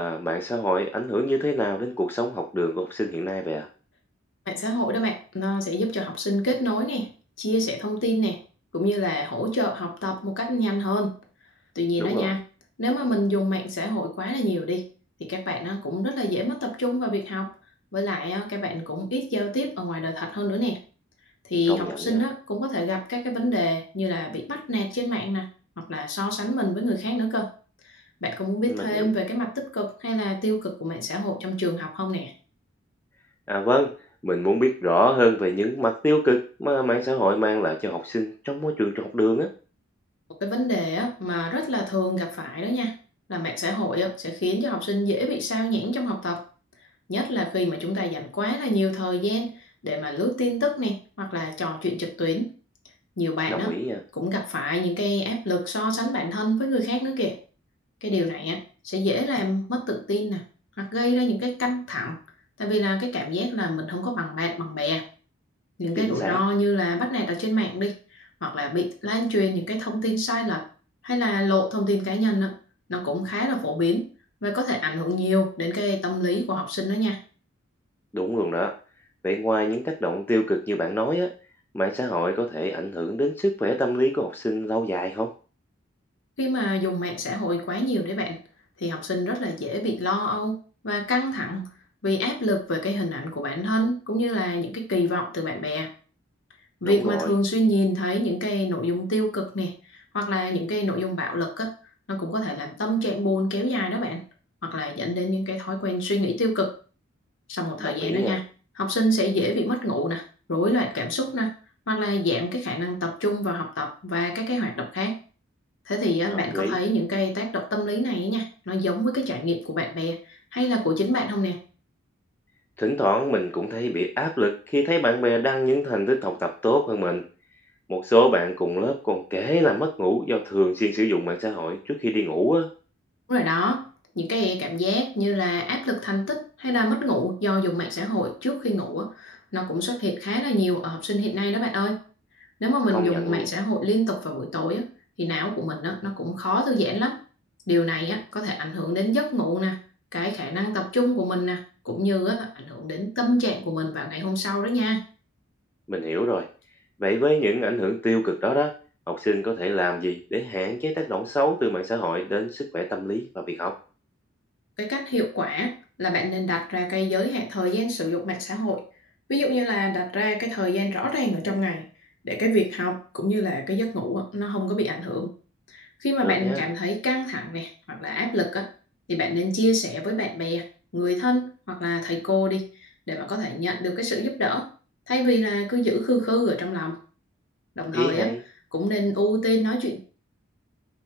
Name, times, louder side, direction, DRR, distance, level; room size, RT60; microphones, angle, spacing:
voice 1, 0.0-3.7 12.0-12.3 21.7-22.2 28.7-29.1 33.5-33.9 34.2-39.5 53.5-54.0 66.0-66.4 78.1-78.7 79.2-81.3 81.7-85.3 96.8-97.3 107.8-108.4 116.3-116.8 122.8-127.2 127.9-132.7 142.9-143.5 155.9-156.4 157.0-158.7 159.1-163.7 176.2-176.6 187.9-188.4, equal, 10° left, 3 dB, 0.3 m, -24 dB
voice 2, 4.5-7.1 7.4-8.4 8.7-11.1 11.7-12.4 12.8-14.8 15.2-17.5 17.9-20.8 21.5-25.5 25.8-27.5 28.2-32.3 40.4-42.9 43.3-46.4 47.1-49.5 49.8-52.5 53.2-53.7 54.1-57.4 58.0-60.4 60.8-62.2 62.6-65.0 65.8-68.0 68.4-70.6 71.0-72.5 72.9-74.0 74.4-77.2 86.4-88.4 88.8-90.6 90.8-91.7 92.0-95.9 96.8-99.7 100.1-101.7 102.1-104.2 104.6-106.7 107.5-108.4 108.8-110.2 110.5-111.5 111.9-115.2 115.9-120.2 120.5-121.6 133.3-133.8 134.2-142.0 142.6-144.9 145.2-147.2 147.7-149.8 150.1-155.0 164.8-165.7 166.0-168.8 169.3-171.8 172.2-175.3 175.7-178.7 179.1-180.6 180.9-182.7 183.1-184.7 185.1-187.0 187.8-188.3 188.7-190.0, left 1 dB, 65° left, 3 dB, 1.0 m, -26 dB
5.4 x 2.2 x 4.3 m, 0.37 s
head